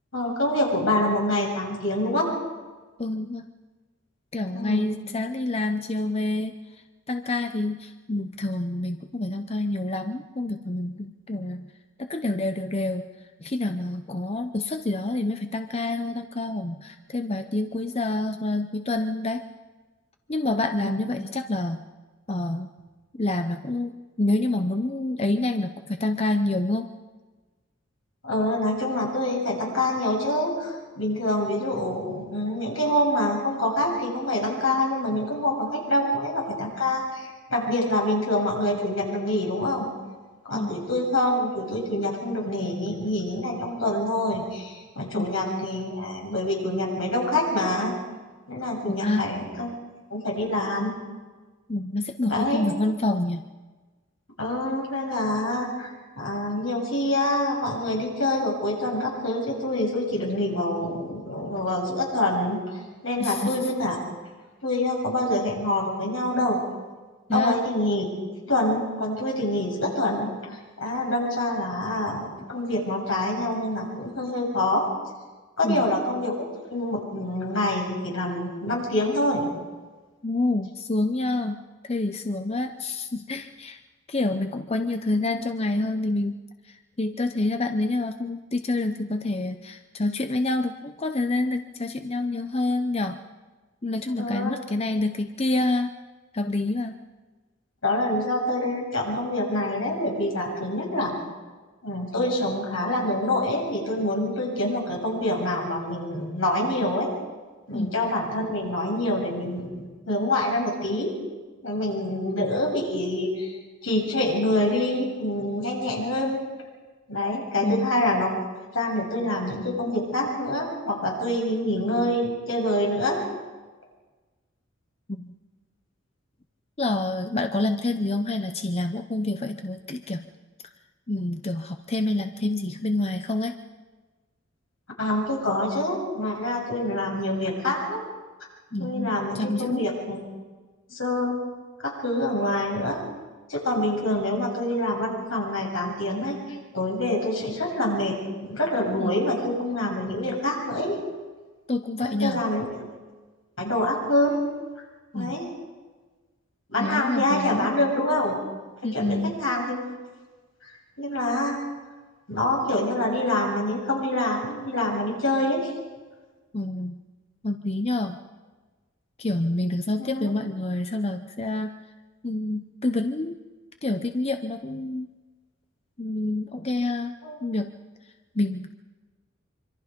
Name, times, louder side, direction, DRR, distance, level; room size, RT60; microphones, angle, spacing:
voice 1, 0.1-2.3 4.5-4.9 20.7-21.0 28.2-39.9 40.4-48.0 48.5-49.7 50.1-50.9 52.3-52.6 54.4-64.0 64.6-66.6 67.3-68.1 68.4-74.9 75.6-76.3 76.7-79.5 94.2-94.5 97.8-101.2 101.8-107.1 107.7-111.1 111.6-113.5 113.8-116.4 117.1-118.3 118.7-123.2 135.0-138.0 138.8-140.2 140.9-141.4 141.8-143.0 143.5-151.0 152.0-152.7 153.6-154.4 155.1-155.5 156.7-158.3 158.9-159.8 161.0-161.6 162.3-165.7 170.0-170.3 177.2-177.4, left 1 dB, 80° left, -1 dB, 7.2 m, -26 dB
voice 2, 3.0-3.5 4.3-11.7 12.0-13.1 13.4-19.4 20.3-21.8 22.3-22.7 23.2-26.9 40.5-40.7 45.1-45.4 48.9-49.2 51.7-53.4 63.2-63.7 67.3-67.6 75.6-75.9 80.2-81.6 81.8-83.8 84.1-86.3 86.6-93.2 93.8-95.9 96.3-97.0 107.7-107.9 117.6-117.9 125.1-125.3 126.8-130.2 131.1-133.5 138.7-139.9 149.0-149.1 151.7-152.4 155.1-155.4 156.8-157.7 158.8-159.3 166.5-167.0 167.4-168.2 169.2-171.7 172.2-173.4 173.8-175.1 176.0-177.1 177.4-177.7 178.3-178.8, left 2 dB, 30° left, 7 dB, 0.7 m, -27 dB
25.5 x 25.0 x 5.3 m, 1.3 s
head